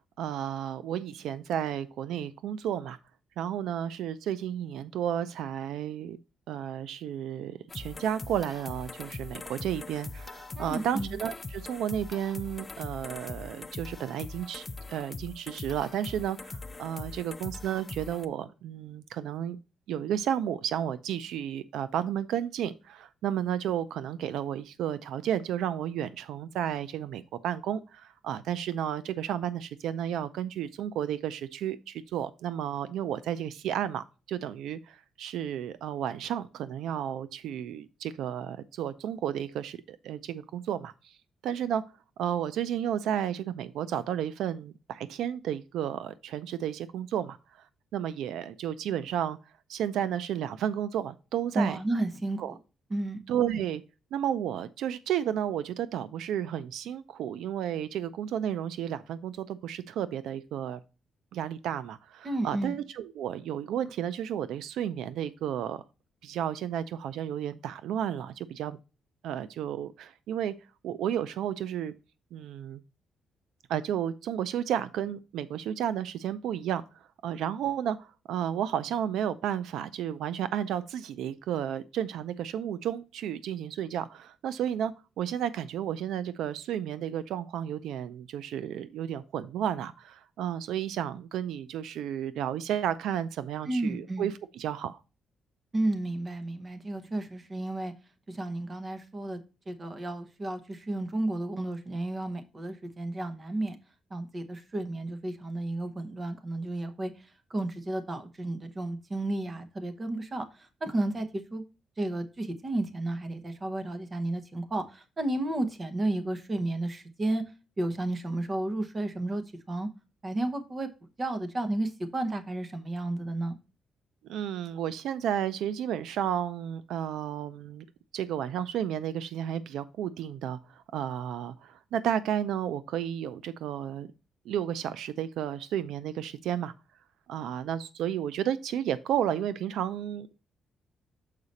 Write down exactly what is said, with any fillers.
呃，我以前在国内工作嘛，然后呢，是最近一年多才呃，是全家过来了就是美国这一边。呃，嗯嗯。当时呢，就是中国那边，呃，就是本来已经辞呃，已经辞职了，但是呢，呃，这个公司呢，觉得我，嗯，可能有一个项目想我继续，呃，帮他们跟进。那么呢，就可能给了我一个条件，就让我远程在这个美国办公。啊，但是呢，这个上班的时间呢，要根据中国的一个时区去做。那么因为我在这个西岸嘛，就等于是，呃，晚上可能要去这个做中国的一个是呃，这个工作嘛。但是呢，呃，我最近又在这个美国找到了一份白天的一个全职的一些工作嘛，那么也就基本上现在呢，是两份工作都哇，在那很辛苦，嗯。对，那么我就是这个呢，我觉得倒不是很辛苦，因为这个工作内容其实两份工作都不是特别的一个压力大嘛。啊，但嗯嗯。是我有一个问题呢，就是我的睡眠的一个比较现在就好像有点打乱了，就比较呃，就因为我我有时候就是，嗯，呃，就中国休假跟美国休假的时间不一样。呃，然后呢，呃，我好像没有办法就完全按照自己的一个正常的一个生物钟去进行睡觉。那所以呢，我现在感觉我现在这个睡眠的一个状况有点就是有点混乱啊。呃，所以想跟你就是聊一下，看怎么样去恢嗯嗯。复比较好。嗯，明白明白。这个确实是因为就像您刚才说的，这个要需要去适应中国的工作时间，又要美国的时间，这样难免让自己的睡眠就非常地一个紊乱，可能就也会更直接地导致你的这种精力啊，特别跟不上。那可能在提出这个具体建议前呢，还得再稍微了解一下您的情况。那您目前的一个睡眠的时间，比如像你什么时候入睡，什么时候起床，白天会不会补觉的这样的一个习惯大概是什么样子的呢？嗯，我现在其实基本上，呃，这个晚上睡眠的一个时间还是比较固定的。呃，那大概呢，我可以有这个六个小时的一个睡眠的一个时间嘛。啊，那所以我觉得其实也够了，因为平常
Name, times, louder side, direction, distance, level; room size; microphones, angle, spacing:
voice 1, 0.2-3.0 3.4-6.2 6.5-19.6 19.9-41.1 41.4-41.8 42.2-47.4 47.9-49.4 49.7-51.8 52.4-52.5 53.3-53.8 54.1-60.8 61.3-65.8 66.2-68.8 69.2-70.5 70.8-71.9 72.3-72.8 73.7-95.0 124.3-127.8 128.1-134.1 134.5-136.7 137.3-140.3, right 10 dB, 85° right, 0.4 m, -32 dB
sound 1, 7.7-18.2, left 3 dB, 20° left, 0.5 m, -42 dB
voice 2, 10.6-11.1 51.5-52.6 52.9-53.2 62.2-62.8 93.7-94.3 95.7-97.9 98.3-99.4 99.7-103.8 104.1-107.1 107.5-110.4 110.8-111.6 112.0-117.4 117.8-119.9 120.2-120.9 121.2-123.6, right 2 dB, 25° right, 0.9 m, -32 dB
6.6 x 4.8 x 4.1 m
cardioid pair, 145°, 0 cm